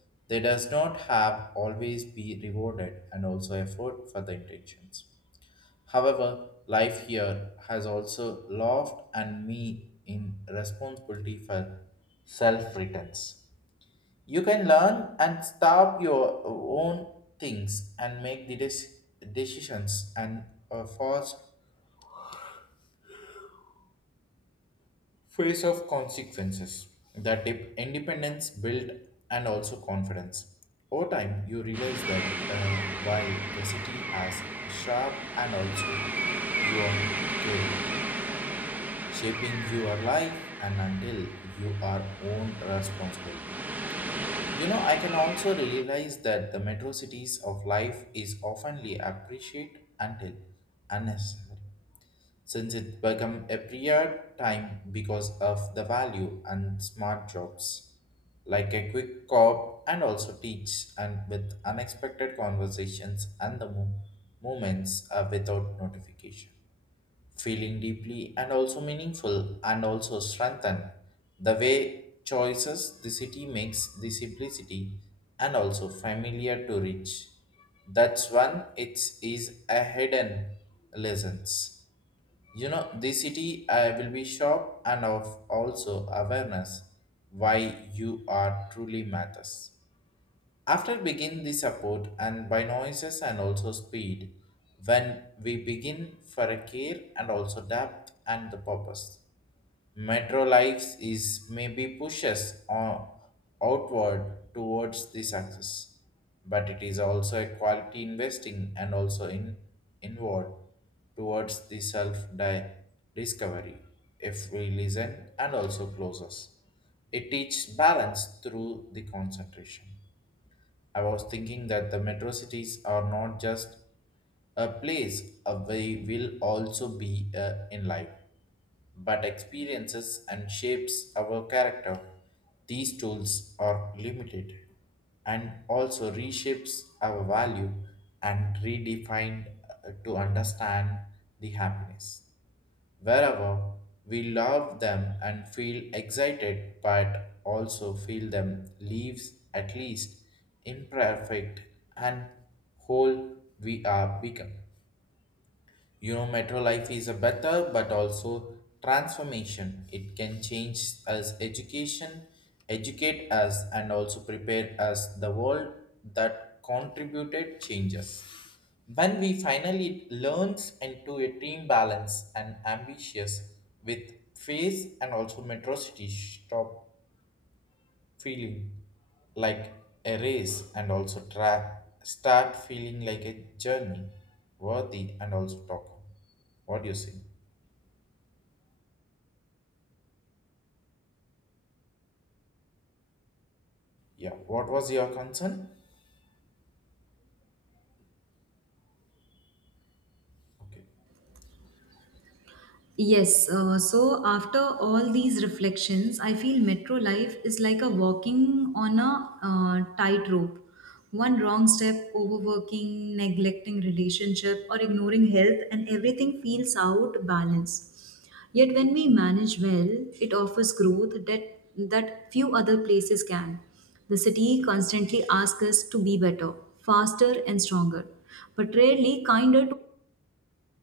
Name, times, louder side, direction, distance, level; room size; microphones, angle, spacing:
voice 1, 0.3-4.6 4.9-5.0 5.9-11.8 12.3-13.3 14.3-17.1 17.4-18.9 19.2-21.4 22.0-22.7 23.1-23.5 25.3-26.8 27.1-29.0 29.3-30.4 30.9-36.1 36.6-37.1 37.4-37.8 39.1-43.5 44.5-49.7 50.0-50.4 50.9-51.7 52.5-57.8 58.5-64.0 64.4-66.4 67.4-70.9 71.4-72.0 72.3-75.0 75.4-77.3 77.9-80.5 80.9-81.7 82.5-86.8 87.3-89.7 90.7-94.3 94.8-98.0 98.3-99.1 100.0-103.1 103.6-105.9 106.5-109.6 110.0-110.5 111.2-112.7 113.2-113.8 114.2-116.5 117.1-119.8 120.9-123.7 124.6-128.1 129.0-132.1 132.7-134.6 135.3-137.9 138.2-139.6 139.8-141.0 141.4-142.2 143.0-143.8 144.1-150.1 150.7-151.7 152.0-152.3 152.9-154.6 156.0-158.6 158.8-162.2 162.7-165.8 166.2-168.5 168.9-173.4 173.8-174.1 174.4-176.8 178.2-178.8 179.4-179.8 180.0-184.1 184.6-185.8 186.7-187.2 194.2-195.7 200.7-200.8, left 2 dB, 25° left, 1.7 m, -30 dB
Artificial Beach & Seagulls, 31.7-45.8, right 2 dB, 10° right, 1.4 m, -34 dB
voice 2, 203.0-210.6 210.8-217.8 218.3-221.5 221.8-223.6 224.1-226.6 226.9-229.7, right 2 dB, 65° right, 1.1 m, -24 dB
30.0 x 21.5 x 5.3 m
head